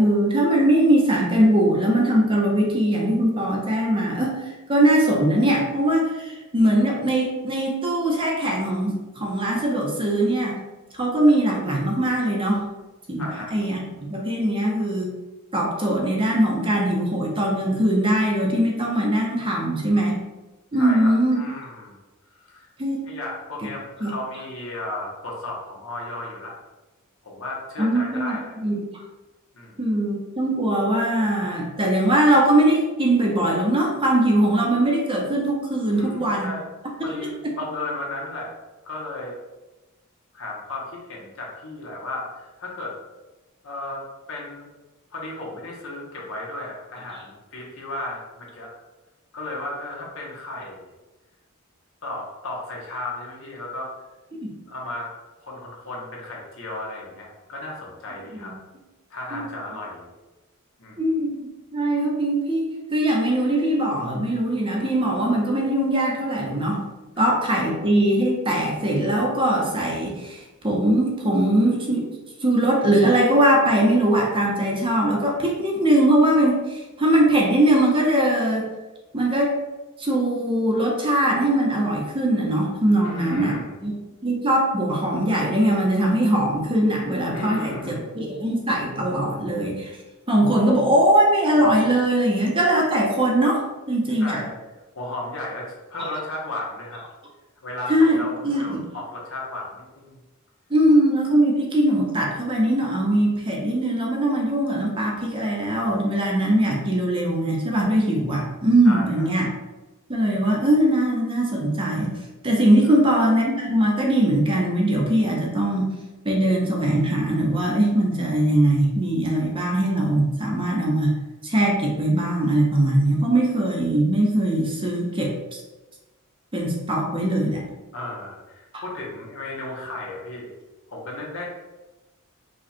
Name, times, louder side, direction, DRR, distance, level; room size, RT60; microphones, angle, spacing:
voice 1, 0.0-10.6 10.9-12.6 13.1-13.3 13.5-13.8 14.1-15.1 15.5-20.2 20.7-21.4 22.8-23.1 24.0-24.1 27.8-28.3 28.6-28.8 29.8-36.5 37.4-37.5 54.4-54.5 58.4-58.5 59.3-59.4 61.0-61.5 61.7-66.8 67.2-72.1 72.4-78.7 79.1-79.5 80.0-83.9 84.2-89.9 90.3-94.4 96.0-96.1 97.9-98.8 100.7-109.5 110.1-112.2 112.4-115.9 116.2-121.1 121.4-125.6 126.5-127.6 128.7-128.8, right 1 dB, 25° right, -1 dB, 0.8 m, -21 dB
voice 2, 13.2-13.5 20.7-22.0 22.3-22.7 23.1-26.5 27.2-28.5 29.5-29.8 35.9-36.6 37.0-38.5 38.8-39.3 40.3-42.9 43.6-44.7 45.1-48.7 49.3-50.9 52.0-53.9 54.7-55.1 55.4-58.5 59.1-60.1 60.8-61.0 83.0-83.7 87.3-88.1 94.2-94.5 95.0-97.0 97.6-100.2 108.8-109.3 112.8-113.0 127.9-130.5 130.9-131.4, left 2 dB, 65° left, -3 dB, 1.3 m, -34 dB
5.0 x 2.4 x 4.3 m, 1.1 s
head